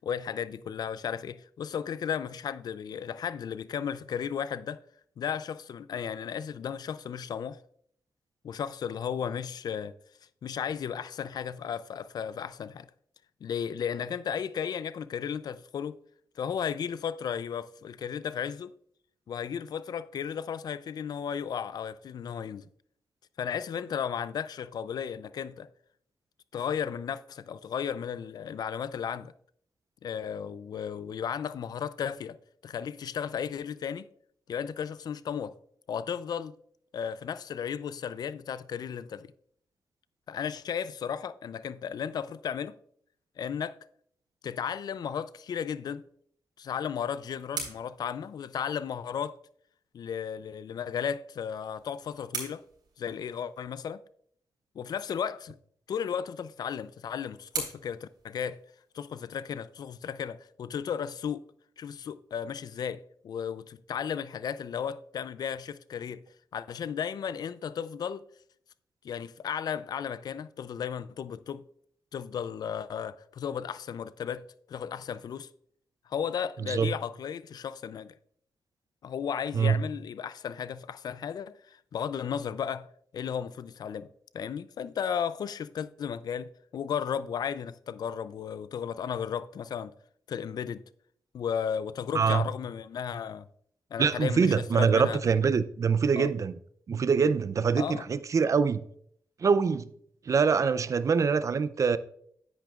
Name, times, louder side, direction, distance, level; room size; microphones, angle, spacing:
voice 1, 0.0-4.8 5.2-7.6 8.4-9.9 10.4-12.9 13.4-16.0 16.4-18.7 19.3-22.7 23.4-25.7 26.5-29.3 30.0-32.4 32.6-34.1 34.5-35.5 35.9-36.5 36.9-39.3 40.3-42.8 43.4-43.8 44.4-46.0 46.6-49.4 49.9-52.6 53.0-54.0 54.8-55.6 55.9-58.6 58.9-61.4 61.8-66.2 66.5-68.2 69.0-71.6 72.1-74.4 74.7-75.5 76.1-78.1 79.0-82.9 83.1-84.1 84.3-89.9 90.3-90.8 91.3-93.5 93.9-95.2 96.2-96.3 97.8-98.1, left 8 dB, 65° left, 0.4 m, -34 dB
sound 1, 46.6-49.1 51.2-53.7 55.9-59.0, right 4 dB, 75° right, 4.1 m, -43 dB
voice 2, 92.1-92.5 94.0-96.6 96.9-98.8 99.4-99.8 100.3-102.0, right 5 dB, 45° right, 0.5 m, -24 dB
10.0 x 9.1 x 2.4 m
cardioid pair, 100°, 7 cm